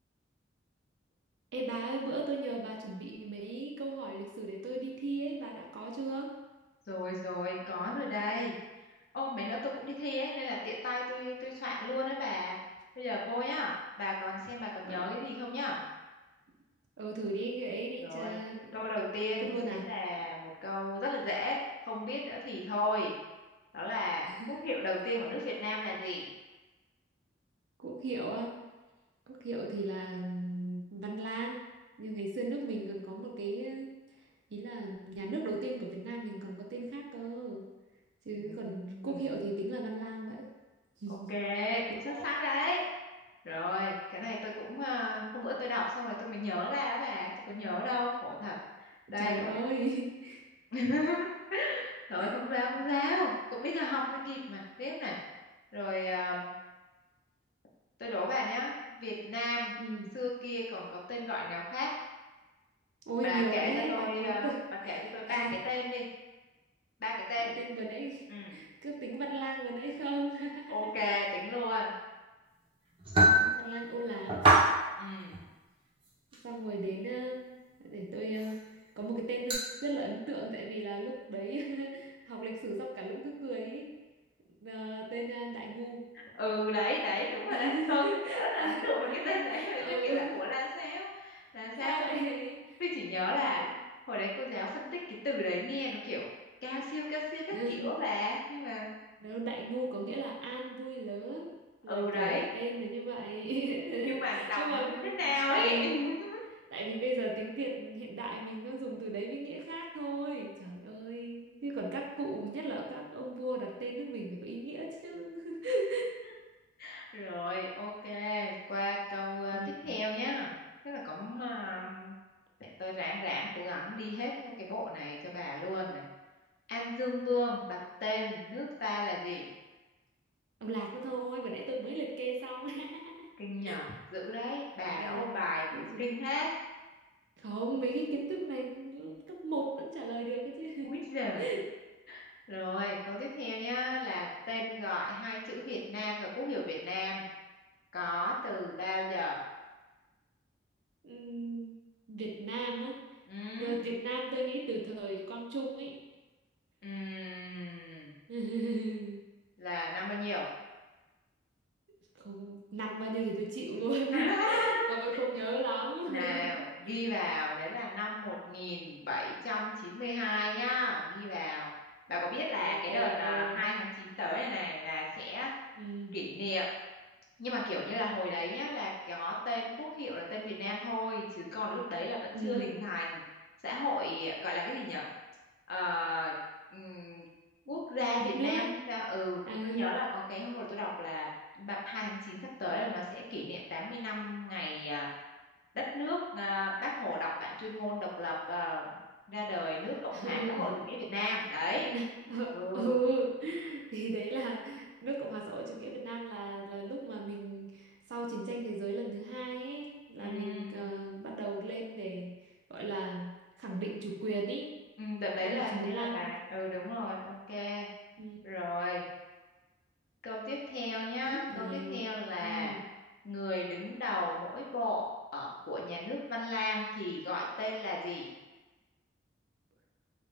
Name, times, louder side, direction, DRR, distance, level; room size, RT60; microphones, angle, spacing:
voice 1, 1.5-6.3 14.8-15.0 17.0-18.7 19.4-19.8 24.3-24.6 27.8-28.5 29.3-31.6 32.0-33.9 34.5-37.6 38.3-40.5 41.0-41.3 42.1-42.3 49.2-50.4 52.2-52.3 59.8-60.1 63.1-64.6 65.3-65.5 67.4-68.3 68.5-70.9 73.3-74.5 76.4-78.6 79.0-83.9 84.6-86.0 87.5-90.4 91.8-92.6 93.0-93.7 97.5-97.9 99.2-101.6 101.8-105.1 105.5-106.0 106.7-116.1 119.5-119.7 130.6-133.3 133.6-133.8 134.9-135.4 135.7-136.1 137.4-141.0 141.4-141.6 151.0-151.7 152.1-153.0 153.6-156.0 158.3-159.2 162.2-167.0 172.6-173.6 175.8-176.2 182.3-182.8 187.7-187.8 188.2-188.7 189.5-189.9 200.1-200.8 201.7-212.3 212.7-213.3 213.6-214.7 215.4-216.3 218.2-218.4 221.3-222.1 222.4-222.8, right 2 dB, 85° right, 1 dB, 0.5 m, -37 dB
voice 2, 6.9-8.6 9.1-12.6 13.0-15.8 18.0-18.4 18.7-23.1 23.7-26.3 38.4-39.4 41.1-42.8 43.4-48.5 48.8-49.5 50.7-55.2 55.7-56.5 58.0-58.7 59.0-59.8 60.1-61.9 63.2-64.5 64.8-66.1 67.0-67.5 68.3-68.6 70.7-71.9 75.0-75.4 86.4-92.2 92.8-93.6 94.1-96.3 96.6-98.9 101.9-102.4 104.0-106.4 116.8-120.5 120.8-122.1 122.6-126.0 126.7-129.5 133.4-136.5 140.8-141.6 142.1-147.3 147.9-149.4 153.3-153.8 156.8-158.1 159.6-160.5 164.1-164.9 166.1-171.7 172.1-175.5 176.1-176.6 177.4-183.2 183.6-185.0 185.7-186.3 186.7-187.3 187.7-191.3 191.6-195.1 195.7-199.0 199.3-201.9 202.5-202.9 210.2-210.8 215.0-217.9 218.4-219.1 220.2-222.8 223.2-225.0 225.3-228.3, left 2 dB, 60° left, -3 dB, 0.5 m, -35 dB
sound 1, 73.0-73.4 74.3-74.7 75.3-75.4 76.3-76.4 78.4-78.5 79.5-79.6, right 1 dB, 30° right, 0.5 m, -23 dB
2.5 x 2.1 x 3.1 m, 1.1 s
head